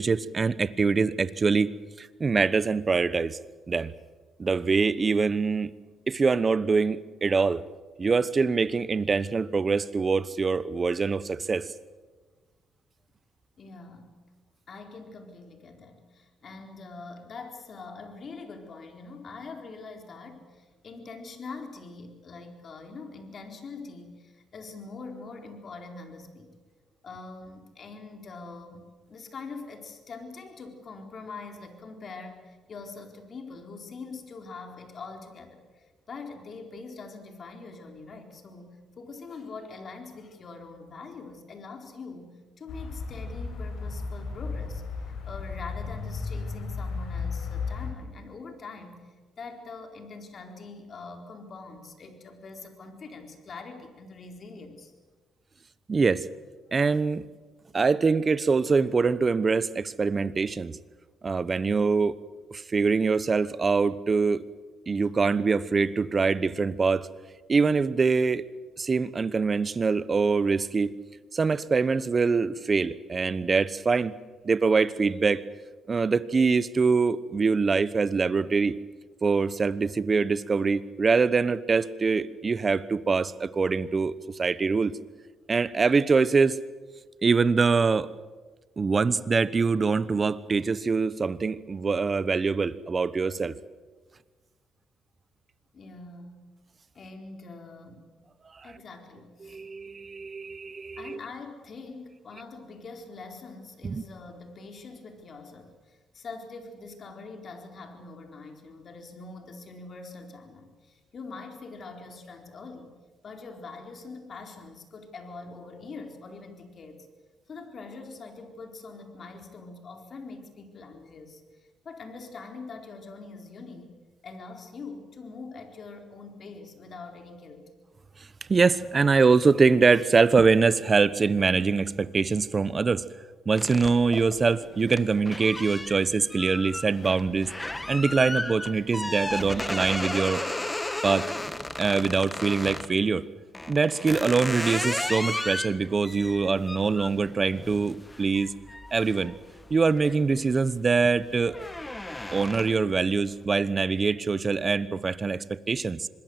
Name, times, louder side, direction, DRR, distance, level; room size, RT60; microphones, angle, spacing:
voice 1, 0.0-3.4 3.7-3.9 4.4-5.7 6.1-7.6 8.0-11.7 55.9-56.3 56.7-57.3 57.7-60.8 61.2-62.2 62.5-64.4 64.9-67.1 67.5-68.4 68.8-70.9 71.3-74.1 74.4-75.4 75.9-78.7 79.2-84.1 84.4-84.9 85.5-86.6 87.2-88.1 88.8-93.5 99.4-101.2 103.8-104.0 128.5-133.1 133.5-137.5 137.9-140.4 141.0-141.3 141.8-143.2 143.7-148.5 148.9-149.3 149.7-151.6 152.3-156.1, right 4 dB, 35° right, 17 dB, 1.0 m, -24 dB
voice 2, 13.6-14.2 14.7-26.5 27.0-54.9 95.7-96.4 96.9-98.0 98.6-99.6 101.0-112.9 113.2-117.1 117.5-121.4 121.8-123.9 124.2-127.6, left 4 dB, 50° left, 5 dB, 4.2 m, -43 dB
Night Cars, 42.7-47.9, left 4 dB, 80° left, 6.4 m, -34 dB
door wood open close very squeaky wobbly, 133.6-142.9 143.5-150.0 150.4-150.8 151.1-152.9, left 1 dB, 15° left, 1.4 m, -34 dB
26.0 x 20.5 x 8.0 m, 1.3 s
cardioid pair, 90°, 0 cm